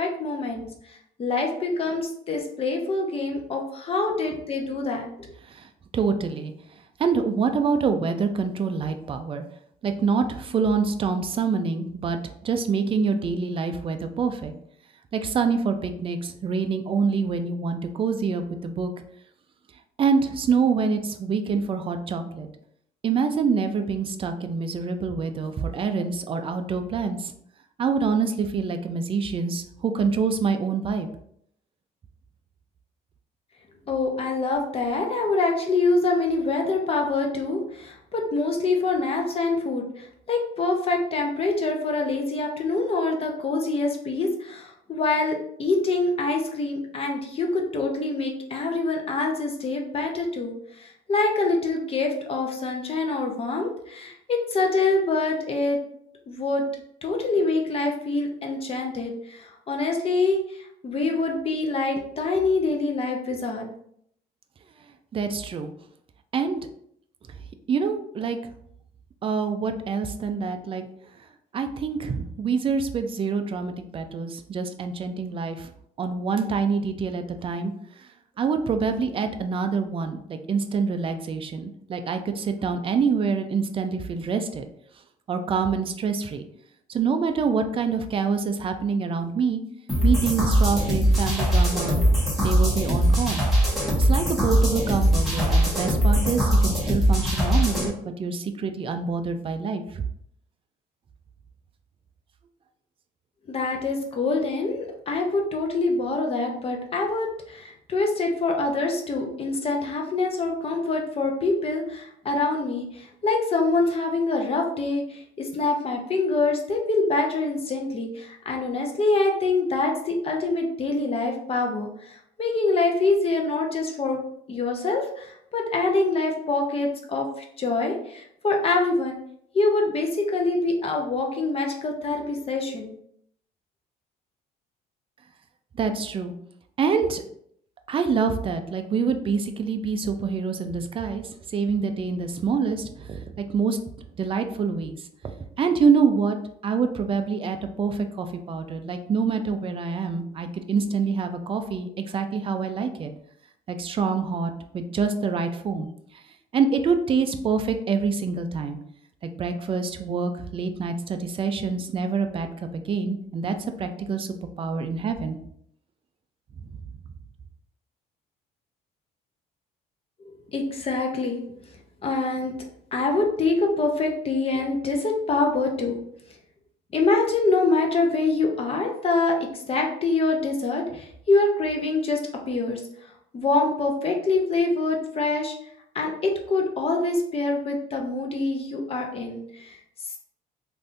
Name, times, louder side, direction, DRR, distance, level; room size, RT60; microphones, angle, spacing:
voice 1, 0.0-5.1 33.9-55.8 56.3-56.6 57.0-63.7 103.5-124.2 124.5-129.2 129.5-132.9 170.5-171.4 172.0-172.6 172.9-176.0 176.9-182.2 182.5-182.8 183.3-185.5 185.9-189.8, left 3 dB, 35° left, 1 dB, 0.7 m, -25 dB
voice 2, 5.5-6.5 7.0-9.4 9.8-12.2 12.4-14.5 15.1-18.9 20.0-22.5 23.0-27.3 27.8-31.1 65.1-65.7 66.3-66.6 67.7-68.4 69.2-70.8 71.5-75.7 76.0-77.7 78.0-78.1 78.4-84.7 85.3-86.4 86.9-89.6 90.0-92.0 92.4-93.4 94.0-100.0 135.8-136.3 136.8-137.2 137.9-143.8 144.2-145.1 145.6-146.4 146.6-153.1 153.7-155.9 156.5-158.8 159.2-164.3 164.6-165.4, right 5 dB, 30° right, 7 dB, 0.4 m, -26 dB
sound 1, 89.9-97.9, equal, ahead, 1.3 m, -21 dB
3.4 x 2.6 x 2.6 m, 0.69 s
cardioid pair, 110°, 17 cm